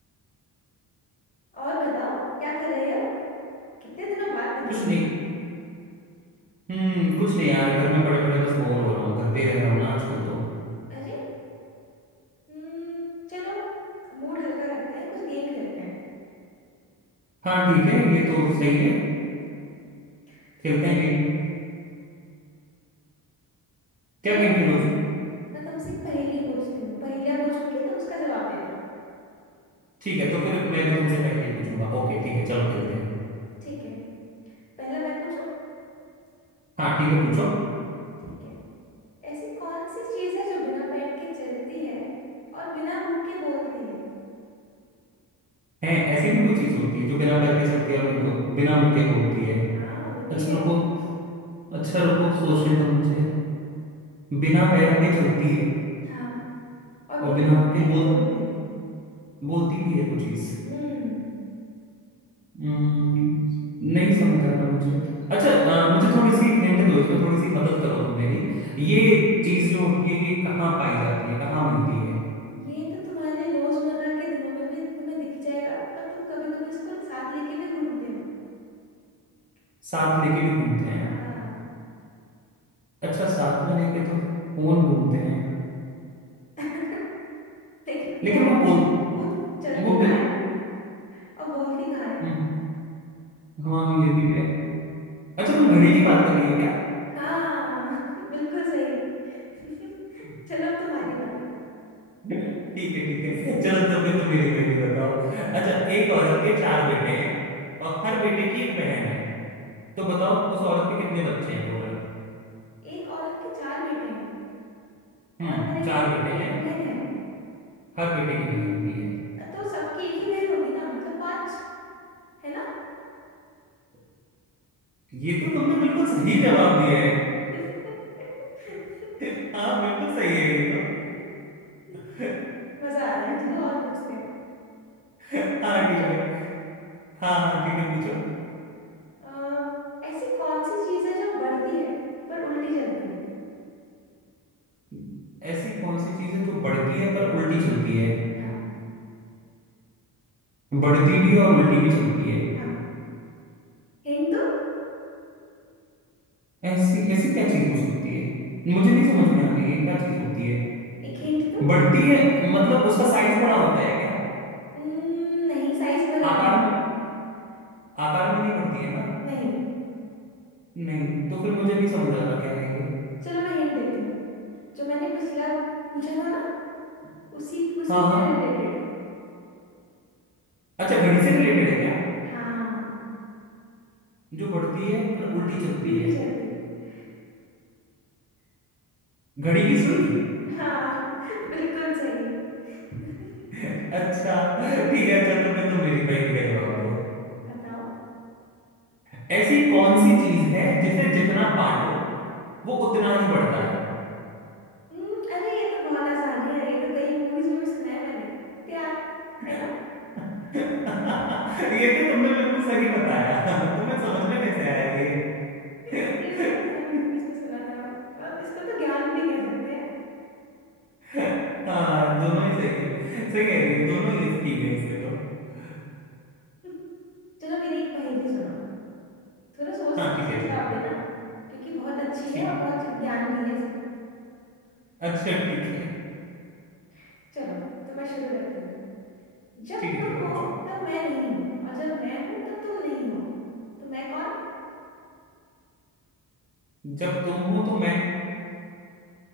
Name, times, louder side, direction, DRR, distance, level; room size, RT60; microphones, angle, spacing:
voice 1, 1.5-3.2 3.8-4.8 10.9-11.3 12.5-13.7 14.1-15.9 20.3-20.4 20.9-21.0 24.3-24.4 24.8-24.9 25.5-28.7 33.6-34.0 34.8-35.5 38.2-38.6 39.2-42.1 42.5-44.0 49.7-50.7 56.0-56.4 57.1-57.4 57.8-58.6 60.6-61.3 72.5-78.3 80.9-81.6 86.6-87.1 87.9-88.5 89.1-90.3 91.1-92.3 97.1-101.5 112.8-114.3 115.4-117.1 118.5-118.9 119.4-121.6 122.4-122.7 127.5-128.3 128.6-129.4 131.9-132.0 132.8-134.3 135.7-136.2 139.2-141.9 142.3-143.2 148.4-148.7 152.5-152.9 154.0-154.6 161.0-161.7 164.7-166.5 169.2-169.6 173.2-174.2 174.7-176.5 177.3-178.8 182.2-183.0 184.3-184.4 185.8-187.0 190.4-193.3 197.4-197.9 204.9-208.3 208.7-209.1 209.5-209.7 215.8-215.9 216.2-219.9 226.6-226.9 227.4-228.6 229.5-231.0 231.5-233.8 236.9-238.7 239.6-243.2 243.8-244.4, left 1 dB, 20° left, -7 dB, 0.7 m, -29 dB
voice 2, 4.6-5.1 6.7-10.4 17.4-19.0 20.6-21.2 24.2-24.9 30.0-33.1 36.8-37.5 45.8-49.6 50.3-50.9 51.7-53.3 54.3-55.7 57.2-58.1 59.4-60.5 62.5-63.4 63.8-65.0 65.3-72.1 79.8-81.1 83.0-84.2 84.6-85.4 88.2-88.9 89.7-90.1 92.2-92.4 93.6-94.5 95.4-96.8 100.2-100.3 102.2-102.5 102.8-107.3 107.8-109.2 110.0-112.0 115.4-116.5 117.9-119.1 125.1-127.2 129.2-130.8 132.1-132.3 133.3-133.4 135.2-136.2 137.2-138.2 144.9-145.0 145.4-148.1 150.7-152.4 156.6-158.3 158.6-160.6 161.6-164.2 166.2-166.7 167.9-169.1 170.8-172.9 177.9-178.3 180.8-182.0 184.3-186.1 189.4-190.1 193.5-197.0 199.3-202.0 202.6-203.8 209.4-209.6 210.2-215.2 215.9-216.6 216.9-217.0 221.0-221.4 221.7-225.2 225.5-225.8 230.0-230.4 232.3-232.4 235.0-235.9 239.8-240.0 246.8-247.9, equal, 20° right, -9 dB, 0.4 m, -22 dB
3.4 x 2.1 x 3.7 m, 2.4 s
wide cardioid pair, 150°, 40 cm